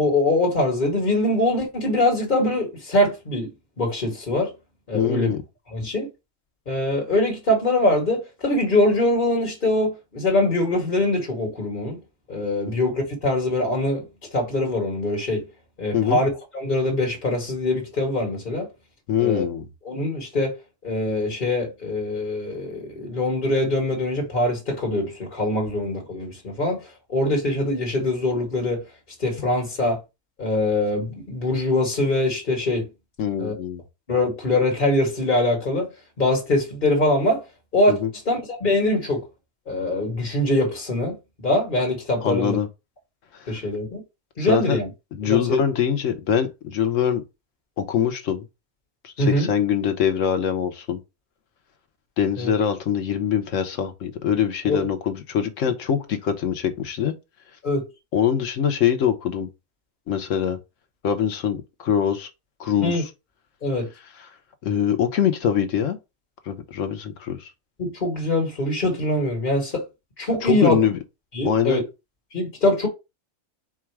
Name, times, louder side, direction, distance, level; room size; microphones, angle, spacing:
voice 1, 0.0-3.5 3.8-4.5 4.9-5.3 5.7-6.1 6.7-12.0 12.3-14.0 14.3-15.4 15.8-18.7 19.2-19.4 19.8-20.5 20.8-26.8 27.1-28.8 29.2-30.0 30.4-32.8 33.4-33.5 34.1-35.9 36.2-37.4 37.7-38.0 38.2-39.2 39.7-41.1 41.4-42.6 43.5-44.0 44.4-44.9 45.2-45.6 49.2-49.5 52.4-52.5 54.6-54.8 57.6-57.9 62.8-63.0 63.6-63.9 67.8-69.8 70.2-70.8 71.3-71.8 72.3-72.9, left 1 dB, 35° left, 1.5 m, -23 dB
voice 2, 4.9-5.4 15.9-16.2 19.1-19.7 33.2-33.8 37.9-38.1 42.2-42.7 43.4-43.6 44.4-44.8 45.2-47.2 47.8-48.5 49.0-51.0 52.2-57.1 58.1-59.5 60.1-60.6 61.0-62.3 62.6-63.1 64.6-66.0 66.5-67.5 70.4-71.0 71.4-71.8, left 8 dB, 65° left, 1.1 m, -23 dB
4.7 x 2.4 x 4.5 m
omnidirectional pair, 1.5 m